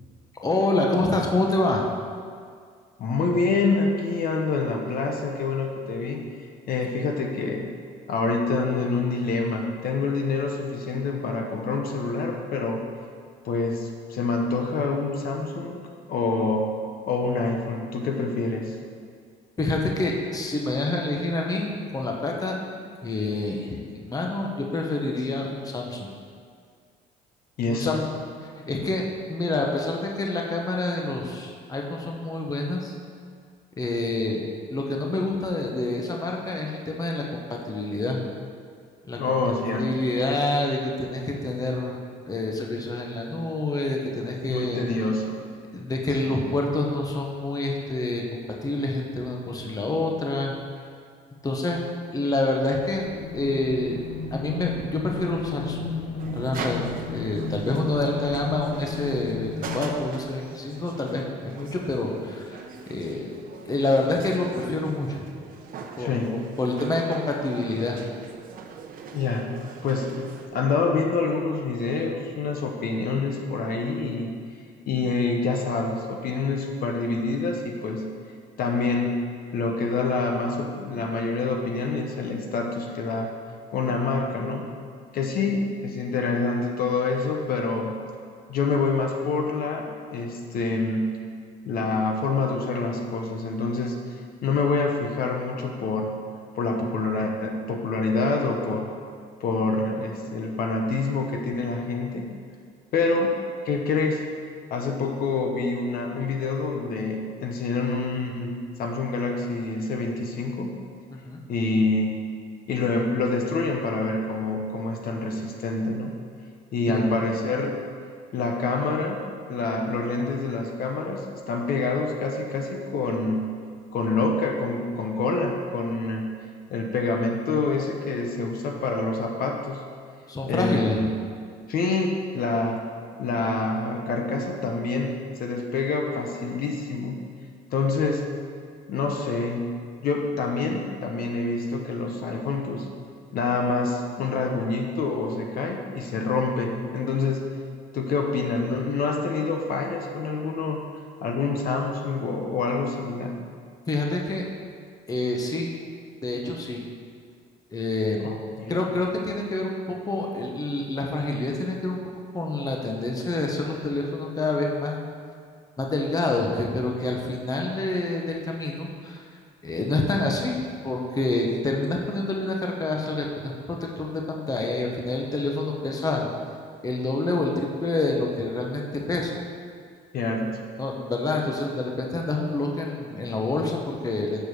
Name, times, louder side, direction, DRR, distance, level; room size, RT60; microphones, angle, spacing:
voice 1, 0.4-1.9 19.6-22.6 23.0-23.8 24.0-26.1 27.7-28.1 28.7-32.9 33.8-34.4 34.7-38.2 39.1-42.0 42.3-44.8 45.7-50.5 51.4-51.8 52.1-53.1 53.3-54.0 54.3-55.9 56.3-56.8 57.1-63.4 63.7-65.2 66.0-66.2 66.6-68.0 111.2-111.4 116.9-117.0 130.3-131.0 153.9-154.4 155.1-155.7 156.2-156.8 157.7-158.3 158.7-162.0 162.3-165.0 165.8-169.3 169.6-170.6 170.8-173.6 174.0-176.3 176.8-177.5 177.8-179.4 180.8-184.4, left 2 dB, 20° left, 0 dB, 0.9 m, -27 dB
voice 2, 3.0-7.7 8.1-12.8 13.4-15.8 16.1-16.6 17.0-18.8 27.6-28.0 39.2-39.9 44.5-45.4 46.3-46.4 66.0-66.3 69.1-69.5 69.8-70.1 70.5-74.4 74.9-78.1 78.6-79.2 79.5-83.3 83.7-84.7 85.1-87.9 88.5-91.2 91.6-94.0 94.4-96.1 96.5-98.9 99.4-102.3 102.9-103.4 103.6-104.2 104.7-110.7 111.5-112.2 112.7-116.1 116.7-117.8 118.3-123.4 123.9-126.3 126.7-129.8 130.5-131.1 131.7-132.8 133.2-137.2 137.7-138.3 138.9-142.9 143.3-147.4 147.9-150.8 151.2-153.3 158.2-158.8 180.1-180.5, left 3 dB, 65° left, 2 dB, 0.9 m, -26 dB
sound 1, 52.9-60.6, left 4 dB, 45° left, 0.4 m, -34 dB
sound 2, 56.2-70.5, right 5 dB, 55° right, 0.7 m, -41 dB
6.8 x 4.6 x 6.6 m, 2.1 s
cardioid pair, 110°, 17 cm